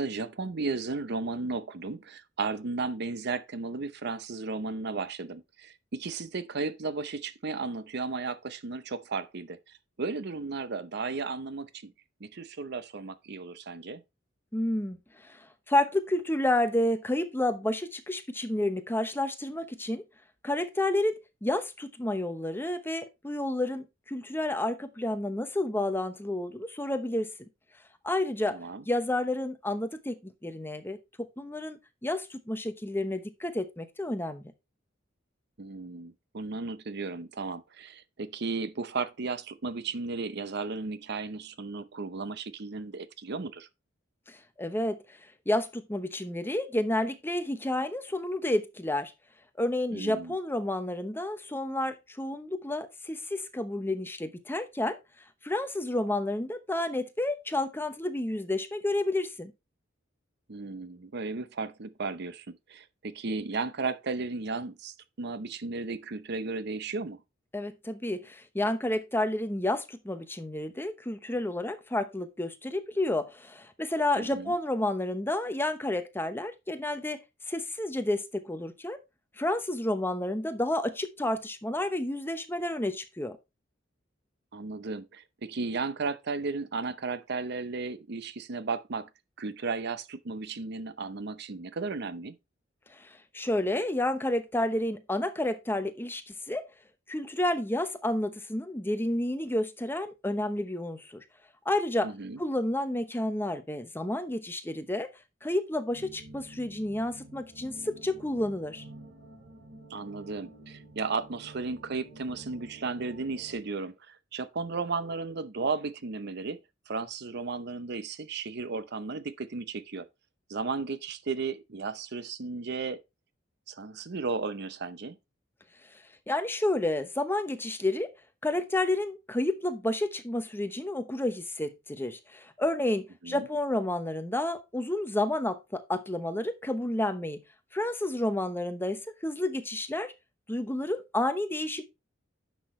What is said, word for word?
Japon bir yazarın romanını okudum. Ardından benzer temalı bir Fransız romanına başladım. İkisi de kayıpla başa çıkmayı anlatıyor ama yaklaşımları çok farklıydı. Böyle durumlarda daha iyi anlamak için ne tür sorular sormak iyi olur sence? Hımm. Farklı kültürlerde kayıpla başa çıkış biçimlerini karşılaştırmak için karakterlerin yas tutma yolları ve bu yolların kültürel arka planla nasıl bağlantılı olduğunu sorabilirsin. Ayrıca Tamam, yazarların anlatı tekniklerine ve toplumların yas tutma şekillerine dikkat etmek de önemli. hmm, bunları not ediyorum. Tamam. Peki bu farklı yaz tutma biçimleri yazarların hikayenin sonunu kurgulama şekillerini de etkiliyor mudur? Evet, yas tutma biçimleri genellikle hikayenin sonunu da etkiler. Örneğin Hmm, Japon romanlarında sonlar çoğunlukla sessiz kabullenişle biterken Fransız romanlarında daha net ve çalkantılı bir yüzleşme görebilirsin. hmm, böyle bir farklılık var diyorsun. Peki yan karakterlerin yaz tutma biçimleri de kültüre göre değişiyor mu? Evet, tabii. Yan karakterlerin yas tutma biçimleri de kültürel olarak farklılık gösterebiliyor. Hı Mesela hı. Japon romanlarında yan karakterler genelde sessizce destek olurken Fransız romanlarında daha açık tartışmalar ve yüzleşmeler öne çıkıyor. Anladım. Peki yan karakterlerin ana karakterlerle ilişkisine bakmak, kültürel yas tutma biçimlerini anlamak için ne kadar önemli? Şöyle, yan karakterlerin ana karakterle ilişkisi kültürel yas anlatısının derinliğini gösteren önemli bir unsur. Hı Ayrıca hı. kullanılan mekanlar ve zaman geçişleri de kayıpla başa çıkma sürecini yansıtmak için sıkça kullanılır. Anladım. Ya atmosferin kayıp temasını güçlendirdiğini hissediyorum. Japon romanlarında doğa betimlemeleri, Fransız romanlarında ise şehir ortamları dikkatimi çekiyor. Zaman geçişleri yaz süresince nasıl bir rol oynuyor sence? Yani şöyle, zaman geçişleri karakterlerin kayıpla başa çıkma sürecini okura hissettirir. Örneğin Hı hı. Japon romanlarında uzun zaman atla- atlamaları kabullenmeyi, Fransız romanlarında ise hızlı geçişler duyguların ani değişik.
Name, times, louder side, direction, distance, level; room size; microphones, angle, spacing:
voice 1, 0.0-11.9 12.2-14.0 28.5-28.8 35.6-43.7 49.9-50.3 60.5-67.2 74.2-74.5 84.5-89.1 89.4-92.4 102.0-102.4 109.9-116.6 116.9-120.0 120.5-123.0 123.7-125.2 133.2-133.5, right 4 dB, 60° right, 0.7 m, -34 dB
voice 2, 14.5-15.0 15.2-15.4 15.7-20.0 20.4-27.3 28.0-28.6 28.9-31.0 31.4-34.4 44.3-45.0 45.5-49.1 49.6-55.0 55.4-59.5 67.5-77.2 77.5-79.0 79.4-83.4 93.0-93.1 93.3-96.6 97.1-101.2 101.7-102.1 102.4-105.1 105.4-108.8 126.3-128.1 128.4-137.4 137.7-140.1 140.5-141.8, left 1 dB, 10° left, 0.9 m, -30 dB
sound 1, 105.9-113.5, right 1 dB, 75° right, 4.3 m, -49 dB
9.9 x 6.2 x 3.2 m
head